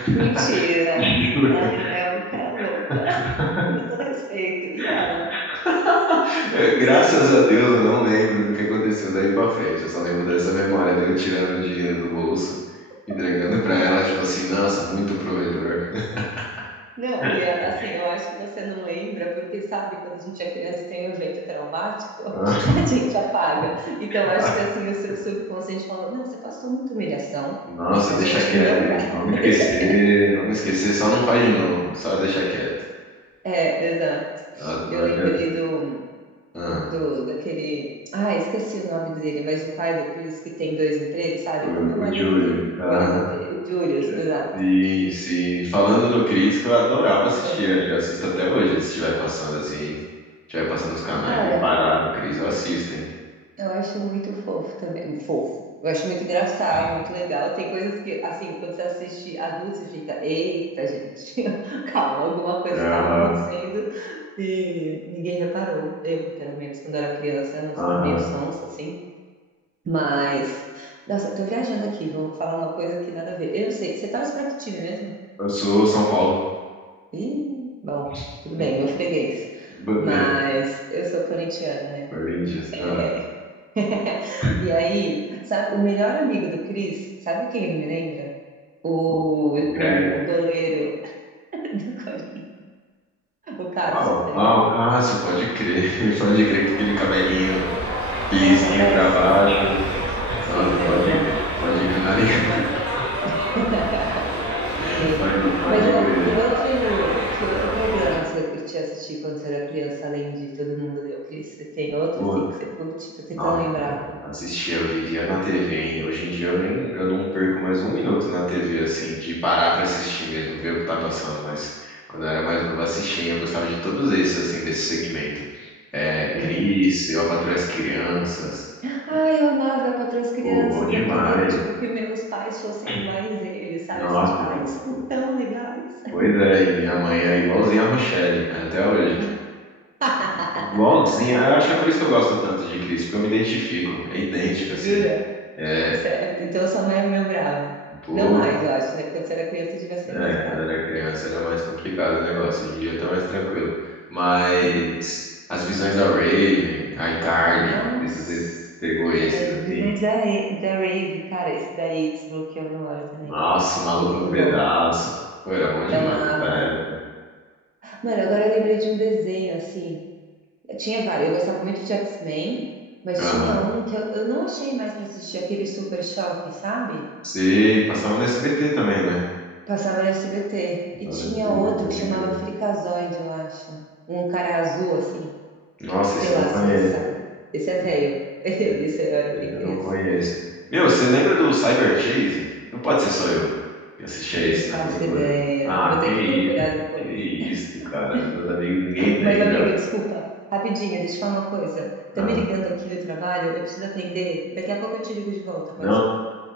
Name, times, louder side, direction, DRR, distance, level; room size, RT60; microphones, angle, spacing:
voice 1, 0.1-1.2 1.5-3.2 3.7-5.3 17.0-27.6 28.1-30.0 33.4-36.1 36.9-44.5 47.4-47.6 51.1-51.7 53.6-69.0 69.9-75.1 77.1-78.2 78.4-82.1 82.4-83.3 83.8-88.3 88.8-91.1 91.5-92.5 93.5-94.6 98.4-99.6 100.5-101.3 103.2-104.3 105.0-105.3 105.7-114.2 126.3-126.7 128.8-136.5 139.2-139.3 140.0-141.1 144.8-145.4 145.9-147.8 148.1-150.6 154.6-154.9 157.6-158.6 159.2-163.3 164.0-164.6 165.9-166.7 167.8-170.1 170.7-172.7 173.0-177.1 179.7-185.3 186.2-187.2 187.5-189.8 194.3-198.4 199.0-206.0, right 2 dB, 30° right, 0 dB, 0.5 m, -25 dB
voice 2, 1.0-1.9 2.5-3.2 3.6-3.7 4.8-12.5 13.1-16.2 17.2-17.3 17.8-17.9 22.3-22.7 24.4-24.5 27.7-32.7 34.6-35.3 36.5-36.8 41.6-43.2 44.1-44.2 44.5-49.9 50.5-53.0 56.7-56.8 62.7-63.3 67.8-68.2 75.4-76.4 78.1-78.2 79.8-80.2 82.1-83.0 84.4-84.5 89.6-90.1 93.9-98.0 98.3-99.8 100.4-101.4 101.6-103.0 104.8-106.2 112.2-112.7 113.3-113.9 114.2-128.6 130.4-131.6 132.9-133.0 133.9-134.3 134.9-135.0 136.1-139.2 140.6-145.0 145.6-145.9 148.0-148.4 150.1-155.2 155.5-158.4 158.8-159.9 163.2-165.2 165.4-167.0 173.2-173.6 177.2-179.2 181.0-182.3 185.8-186.9 189.3-190.3 190.7-192.5 192.8-193.5 194.0-195.3 195.6-196.5 197.0-197.6 197.9-199.7 202.1-202.4 205.8-206.0, equal, 5° left, -9 dB, 1.3 m, -21 dB
sound 1, 96.2-108.2, right 1 dB, 65° right, 1.3 m, -26 dB
3.4 x 2.5 x 2.6 m, 1.5 s
cardioid pair, 80°, 29 cm